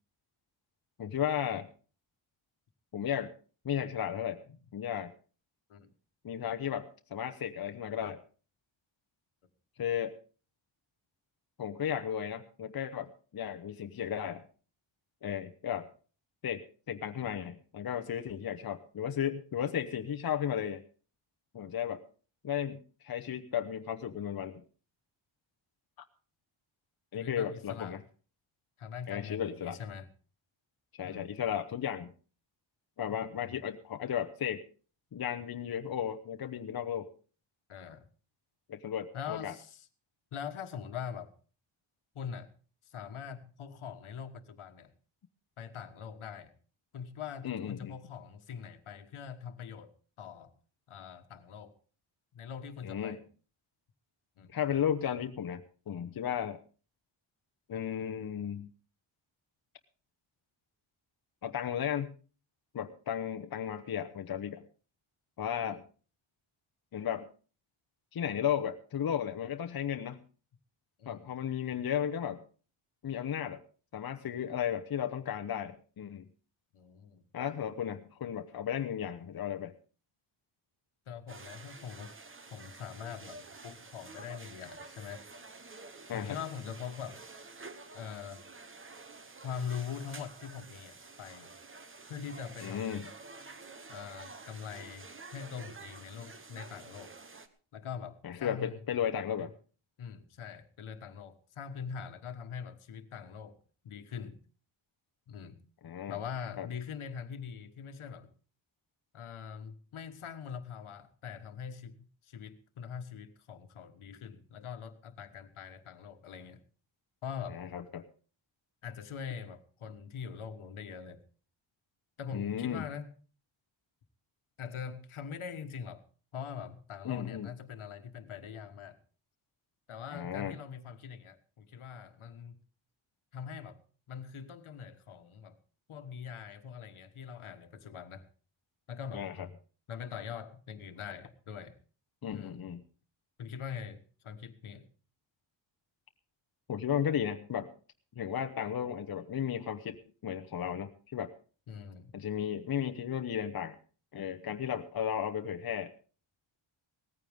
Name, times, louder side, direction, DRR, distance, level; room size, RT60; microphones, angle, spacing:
voice 1, 1.0-1.7 2.9-3.3 3.6-4.4 4.7-5.1 6.2-8.2 9.8-10.1 11.6-14.4 15.2-15.9 16.4-20.8 21.5-22.0 22.4-22.8 23.0-24.6 27.1-28.0 29.1-29.8 30.9-32.1 33.0-34.6 35.1-37.1 38.7-39.5 47.4-47.9 52.8-53.2 54.5-56.6 57.7-58.7 61.4-62.1 62.7-64.6 65.4-65.8 66.9-67.3 68.1-70.2 71.1-72.4 73.0-73.6 73.9-76.3 77.3-79.7 86.1-86.4 92.6-93.0 98.2-99.5 105.8-106.2 106.6-106.7 117.5-118.1 122.3-122.8 127.0-127.5 130.1-130.5 139.1-139.5 142.2-142.8 146.7-147.7 148.1-150.0 150.2-151.3 152.1-153.8 154.1-155.9, left 9 dB, 45° left, 7 dB, 0.9 m, -34 dB
voice 2, 27.1-28.0 28.8-30.1 31.0-31.3 33.1-33.2 33.4-33.6 37.7-38.1 39.1-39.9 40.3-41.3 42.1-42.5 42.8-44.9 45.6-46.5 46.9-50.5 50.9-51.7 52.3-53.2 54.4-54.6 65.5-65.8 71.0-71.3 76.7-77.3 81.1-82.1 82.5-85.2 86.1-87.2 87.9-88.4 89.4-91.5 92.1-93.1 93.9-97.1 97.7-98.8 99.4-99.5 100.0-103.6 103.8-104.4 105.3-105.6 106.1-108.3 109.1-116.6 117.2-117.6 118.8-121.2 122.2-123.1 124.6-126.0 126.3-129.0 129.9-132.6 133.3-133.8 134.1-135.6 135.9-138.3 138.9-139.3 139.9-141.8 142.3-142.7 143.4-144.9 151.7-152.1, left 7 dB, 75° left, 9 dB, 1.4 m, -43 dB
sound 1, 81.3-97.5, right 3 dB, 25° right, 1.1 m, -50 dB
18.0 x 14.5 x 3.5 m, 0.38 s
wide cardioid pair, 170°, 49 cm